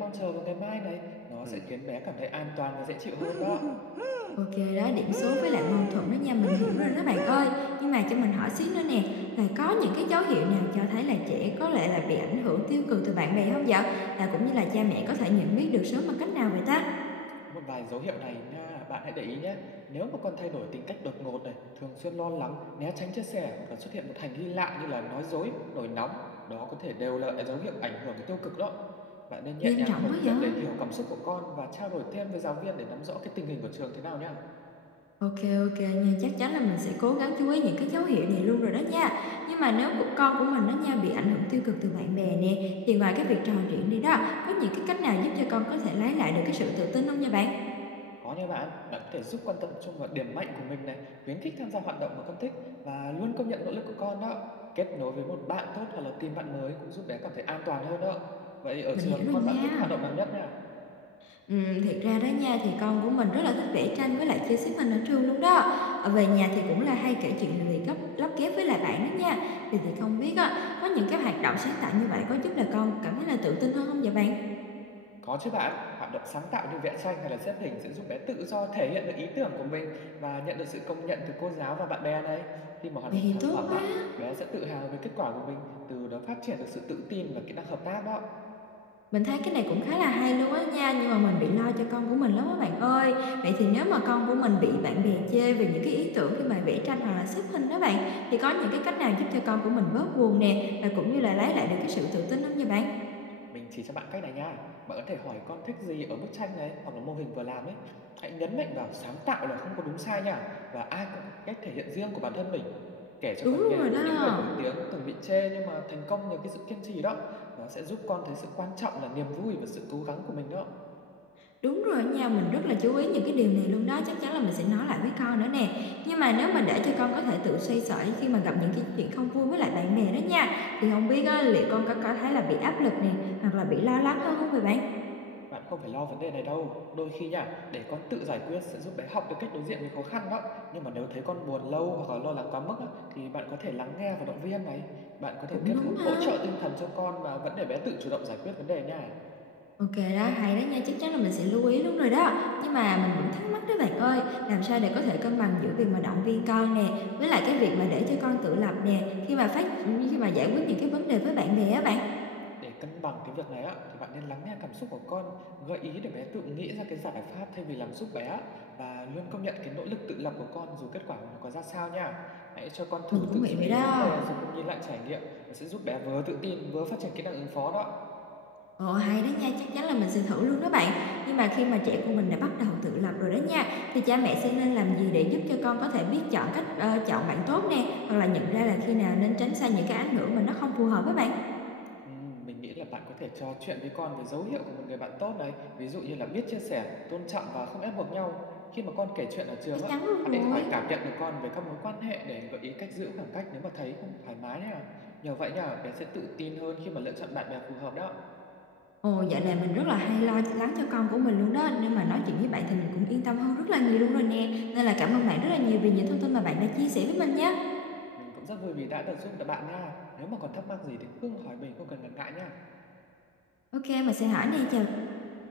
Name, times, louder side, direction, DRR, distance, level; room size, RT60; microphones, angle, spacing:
voice 1, 0.0-3.6 17.5-19.6 19.9-26.2 26.5-28.7 29.3-34.4 48.2-51.0 51.2-52.5 52.8-54.4 54.7-58.2 58.6-60.5 75.2-82.5 82.8-83.8 84.2-88.2 103.5-104.6 104.9-107.8 108.2-110.4 110.7-112.7 113.2-120.7 135.5-140.4 140.7-142.9 143.2-144.8 145.2-149.1 162.6-172.1 172.6-177.9 192.1-198.4 198.7-199.9 200.3-204.8 205.2-208.1 218.2-222.5, left 3 dB, 25° left, 4 dB, 1.5 m, -35 dB
sound 1, 1.4-1.7 3.2-4.4 5.1-6.1 6.4-7.4, right 2 dB, 10° right, 0.4 m, -34 dB
voice 2, 4.4-16.9 29.6-30.6 35.2-47.5 58.9-59.9 61.5-74.4 83.1-84.0 89.1-102.9 113.4-114.4 121.6-134.8 145.5-146.3 149.8-162.0 173.1-174.2 178.8-191.3 199.9-200.7 209.0-217.6 223.7-224.9, left 6 dB, 75° left, 5 dB, 1.3 m, -27 dB
22.5 x 10.0 x 5.4 m, 2.7 s
cardioid pair, 90°, 30 cm